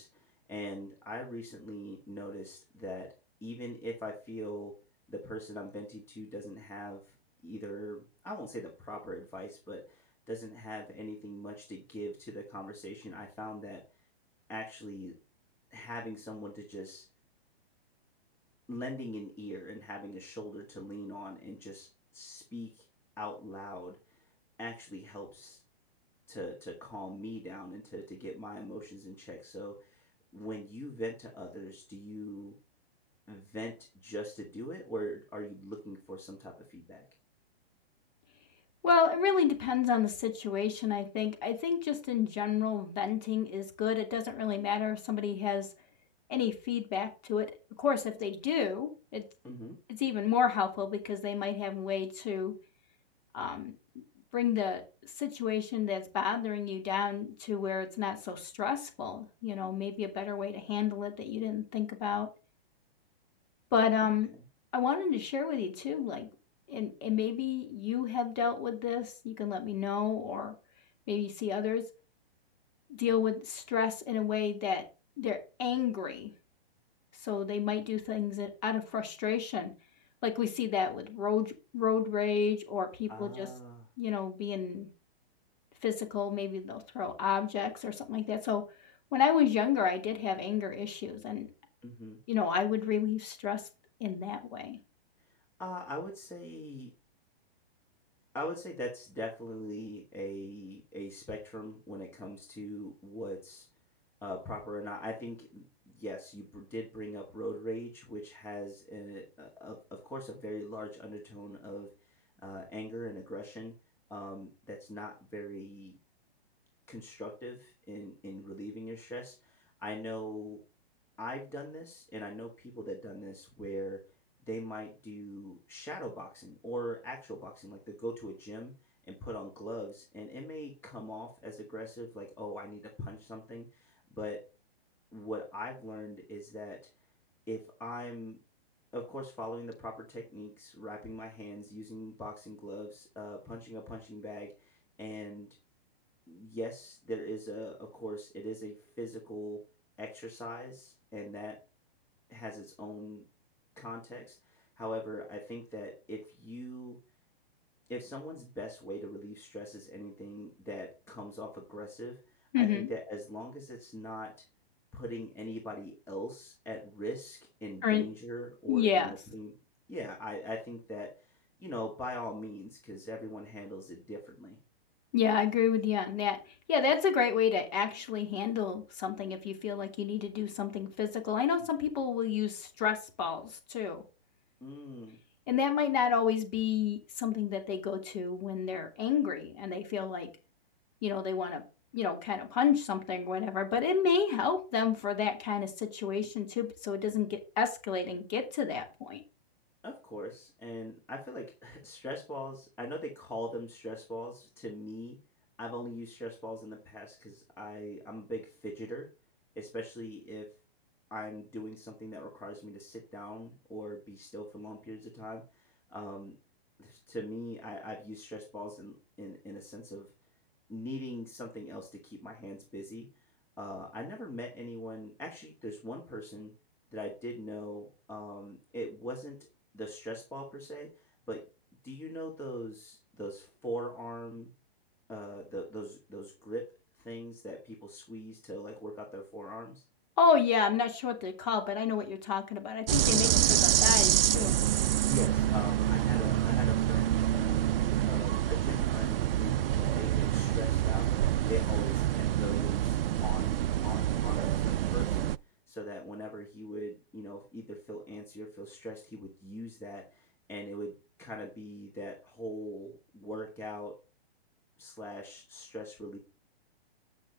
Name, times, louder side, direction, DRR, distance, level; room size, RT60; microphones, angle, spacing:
voice 1, 0.0-3.1 3.4-4.7 5.1-7.1 7.4-13.8 14.5-15.1 15.7-17.0 18.7-21.9 22.1-22.8 23.2-24.0 24.6-25.6 26.3-32.5 33.3-33.7 34.0-37.1 49.4-49.8 64.0-64.4 83.1-83.9 91.8-92.2 95.6-96.9 98.3-103.7 104.2-113.7 114.1-116.0 116.9-120.6 121.2-124.0 124.5-128.7 129.1-134.4 135.1-136.8 137.5-138.4 138.9-145.5 146.3-149.6 150.0-151.6 152.3-153.2 153.8-157.0 157.9-162.2 162.6-164.3 164.9-169.5 169.9-174.6 184.6-185.2 199.8-205.2 205.6-209.1 209.5-210.5 211.1-216.4 216.8-220.1 220.7-223.1 223.6-226.5 226.9-229.4 229.7-231.4 231.8-234.5 235.1-236.7 236.9-239.8 245.0-247.7 248.0-255.3 255.7-260.9 261.2-263.9 264.8-266.2, equal, 5° left, 0 dB, 1.7 m, -42 dB
voice 2, 38.8-45.7 46.3-47.5 47.8-49.2 50.0-52.5 53.3-54.0 54.3-54.8 55.2-62.3 63.7-64.3 64.7-66.3 66.7-70.5 71.1-71.8 72.9-74.8 75.2-76.3 77.2-79.7 80.2-83.5 84.0-84.9 85.8-88.6 89.1-91.5 92.3-93.6 94.0-94.8 162.5-162.9 167.8-168.1 168.7-169.1 175.1-176.4 176.7-184.0 185.5-190.3 191.0-191.6 191.9-199.2 240.2-244.6, left 8 dB, 40° left, 4 dB, 2.9 m, -30 dB
sound 1, 242.9-255.4, right 12 dB, 65° right, 0.5 m, -27 dB
9.2 x 6.1 x 5.3 m, 0.31 s
hypercardioid pair, 150°, 31 cm